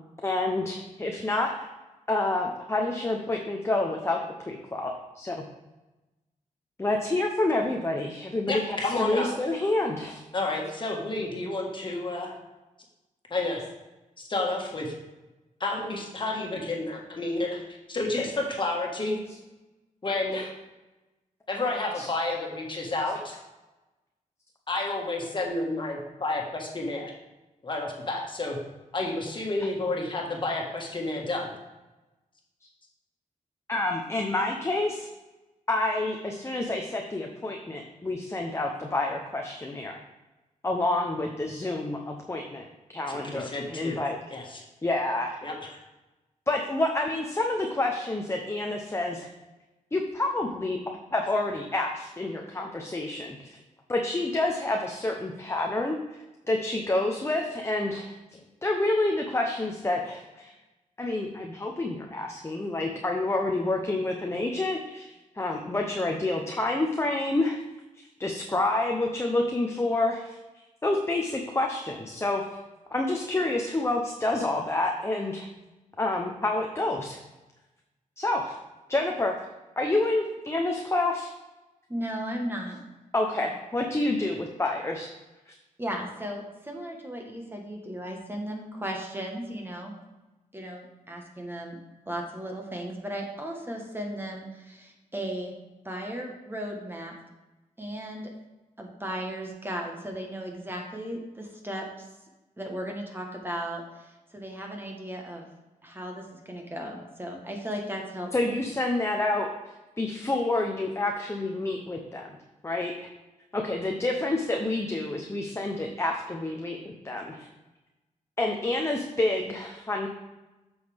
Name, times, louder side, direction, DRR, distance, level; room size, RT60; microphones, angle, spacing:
voice 1, 0.2-1.5 2.1-5.4 6.8-10.2 21.9-22.1 29.6-29.7 33.7-35.1 35.7-40.0 40.6-42.6 42.9-44.2 44.8-45.4 46.5-49.3 49.9-53.5 53.9-56.0 56.5-60.5 61.0-67.6 68.0-70.4 70.8-72.4 72.9-75.5 76.0-77.2 78.2-78.6 78.9-79.3 79.8-81.3 83.1-85.1 85.5-85.6 108.3-109.5 110.0-112.4 112.6-113.1 113.5-117.5 118.4-120.1, left 2 dB, 20° left, 1 dB, 0.8 m, -28 dB
voice 2, 8.5-9.3 10.3-12.3 13.3-13.7 14.2-14.9 15.6-17.6 17.9-19.2 20.0-20.5 21.5-23.4 24.7-27.1 27.6-28.6 28.9-31.5 43.1-44.0 44.3-44.6 45.4-45.5, left 2 dB, 35° left, -1 dB, 1.7 m, -30 dB
voice 3, 81.9-82.8 85.8-89.9 90.5-91.8 92.1-95.5 95.8-97.1 97.8-98.3 98.8-101.9 102.6-105.4 105.8-108.3, equal, 15° right, 1 dB, 1.4 m, -36 dB
8.3 x 6.3 x 3.5 m, 1.1 s
cardioid pair, 95°, 14 cm